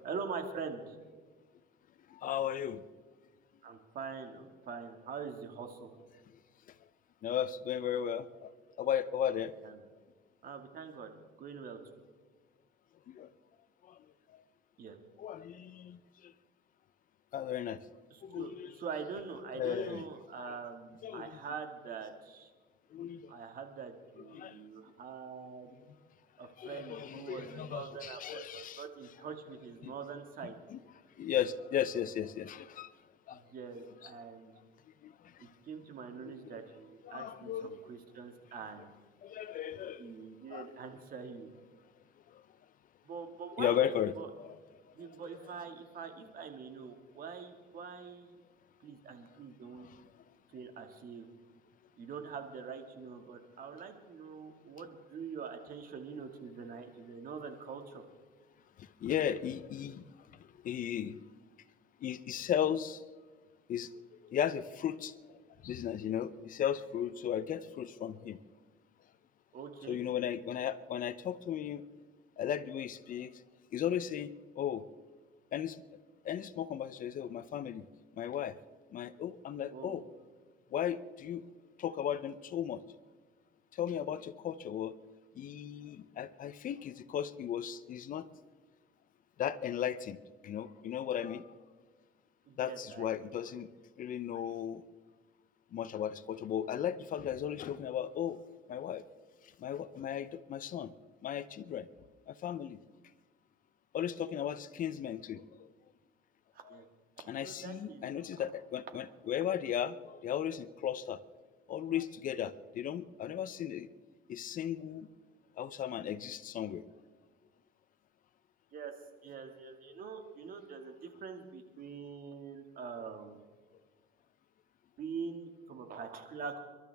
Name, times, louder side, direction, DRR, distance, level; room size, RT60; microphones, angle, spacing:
voice 1, 0.0-1.0 3.6-5.9 9.3-9.4 9.6-9.8 10.4-11.1 11.4-11.8 14.8-15.0 18.1-22.5 23.3-25.7 26.4-30.6 33.3-34.5 35.4-38.9 40.0-41.5 43.0-43.9 44.2-44.3 44.9-48.4 48.8-49.9 50.5-51.3 52.0-58.0 69.5-70.0 79.7-80.1 92.5-93.4 94.3-94.4 106.5-106.8 107.3-108.1 118.7-118.9 119.2-123.4 125.0-126.6, right 5 dB, 55° right, 6 dB, 2.1 m, -44 dB
voice 2, 2.1-2.8 6.3-6.4 6.7-6.8 7.2-8.5 8.8-9.5 13.1-13.3 13.8-14.4 15.2-16.3 17.3-17.9 18.2-18.7 19.5-20.1 20.4-20.6 21.0-21.4 22.9-23.3 24.2-24.7 26.4-28.8 29.8-29.9 30.7-30.8 31.2-32.9 33.3-33.4 35.0-35.5 36.2-36.6 37.0-37.8 39.2-40.1 40.5-40.7 42.3-42.4 43.5-44.1 44.4-44.5 44.9-45.1 49.8-50.0 58.8-60.1 60.4-61.3 62.0-63.0 63.7-68.4 69.9-71.8 72.4-73.4 73.7-74.8 75.5-75.8 76.2-77.9 78.2-78.6 78.9-80.0 80.7-81.4 81.8-82.8 83.7-84.9 85.3-88.3 89.4-90.2 90.4-91.5 92.6-94.8 95.7-98.4 98.7-99.0 99.4-100.9 101.2-101.9 102.3-102.8 103.9-105.7 106.7-106.8 107.3-111.2 111.7-113.9 114.3-115.1 115.6-116.8, left 9 dB, 55° left, 15 dB, 0.7 m, -36 dB
29.5 x 12.5 x 3.5 m, 1.4 s
cardioid pair, 110°, 17 cm